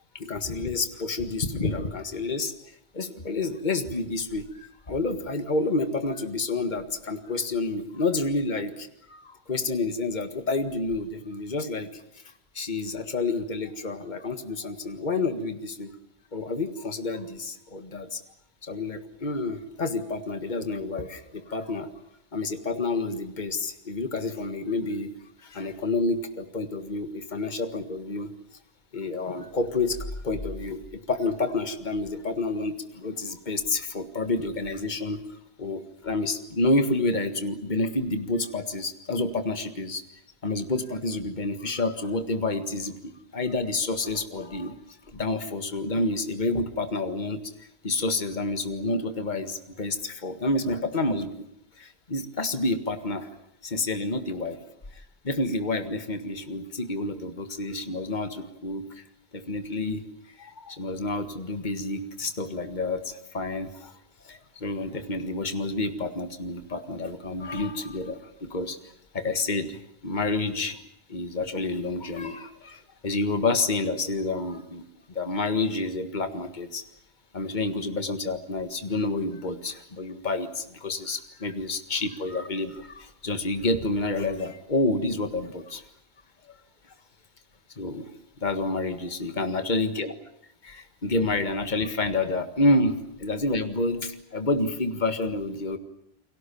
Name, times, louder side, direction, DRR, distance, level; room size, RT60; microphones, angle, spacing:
voice 1, 0.1-2.5 2.9-12.0 12.5-15.9 16.3-18.2 18.6-21.9 22.3-25.1 25.4-28.3 28.9-40.0 40.4-44.8 45.1-51.4 51.8-53.3 53.6-54.6 54.9-59.0 59.3-60.0 60.4-64.0 64.2-68.8 69.1-70.8 71.1-76.8 77.3-85.8 87.8-88.1 88.4-90.1 90.6-95.8, left 2 dB, 45° left, 8 dB, 1.9 m, -29 dB
29.5 x 23.0 x 7.0 m, 0.77 s
omnidirectional pair, 1.1 m